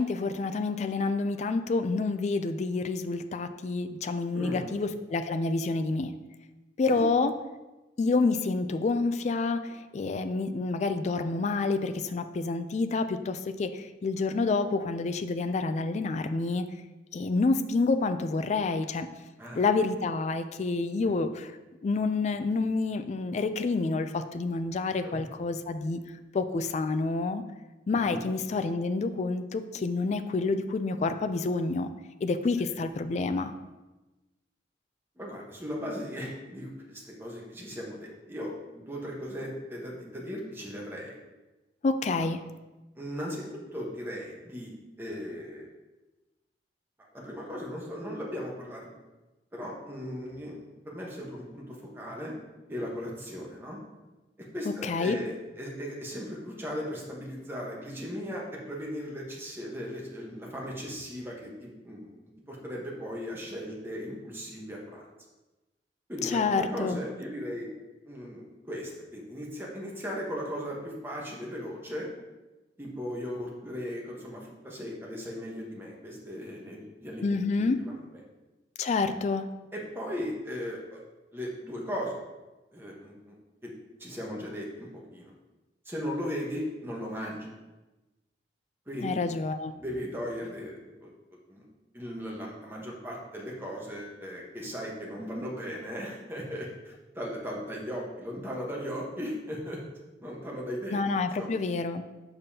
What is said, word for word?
Fortunatamente allenandomi tanto non vedo dei risultati, diciamo, in Mh. negativo su quella che è la mia visione di me. Però io mi sento gonfia e mi magari dormo male perché sono appesantita, piuttosto che il giorno dopo quando decido di andare ad allenarmi, ehm, non spingo quanto vorrei. Cioè, la Ah. verità è che io non non mi, mhmm, recrimino il fatto di mangiare qualcosa di poco sano, ma è che mi sto rendendo conto che non è quello di cui il mio corpo ha bisogno, ed è qui che sta il problema. Ma guarda, sulla base di di queste cose che ci siamo detti, io due o tre cosette da di da dirti ce le avrei. Okay. Innanzitutto direi di, ehm ma la prima cosa non so non l'abbiamo parlata, però, mhmm, io per me è sempre un punto focale è la colazione, no, e questa Okay. è è è è sempre cruciale per stabilizzare glicemia e prevenire l'eccessi le le c la fame eccessiva che ti mhmm, ti porterebbe poi a scelte impulsive a pranzo. Quindi le prime Certo. cose io direi, mhmm, queste, quindi inizia iniziare con la cosa più facile e veloce, tipo yogurt greco, insomma frutta secca, le sai meglio di me queste gli alimenti che Mh-mh. vanno bene. Certo. E poi, ehm, uhm, le due cose, ehm, mhmm, mhmm, che ci siamo già detti un pochino: se non lo vedi non lo mangi. Hai Quindi ragione. devi togliere u u mhmm, il la la maggior parte delle cose che sai che non vanno bene dal dal dagli occhi, lontano dagli occhi, lontano dai No, no, denti, è insomma. proprio vero.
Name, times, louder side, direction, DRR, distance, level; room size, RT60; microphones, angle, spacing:
voice 1, 0.0-6.1 6.8-7.3 8.0-16.6 17.1-19.1 19.5-21.5 21.8-26.0 26.3-27.4 27.9-31.9 32.2-33.5 41.8-42.4 54.8-55.2 66.2-67.0 77.2-77.8 78.8-79.5 89.0-89.7 100.9-102.0, left 3 dB, 40° left, 9 dB, 0.3 m, -28 dB
voice 2, 4.3-4.7 6.9-7.0 19.4-19.7 21.0-21.1 25.0-25.2 27.9-28.2 32.6-32.9 35.2-41.2 42.2-42.3 42.9-43.4 43.7-45.7 47.1-48.9 49.5-52.3 52.7-53.8 54.5-62.1 62.5-65.1 66.1-67.7 68.0-72.1 72.8-78.1 79.7-81.0 81.3-82.2 82.7-83.4 83.6-83.7 84.0-85.3 85.8-87.5 88.9-89.2 89.8-91.1 91.5-91.6 91.9-99.8 100.2-101.1 101.4-101.5, equal, 15° right, -3 dB, 1.1 m, -37 dB
6.9 x 5.2 x 2.8 m, 1.1 s
head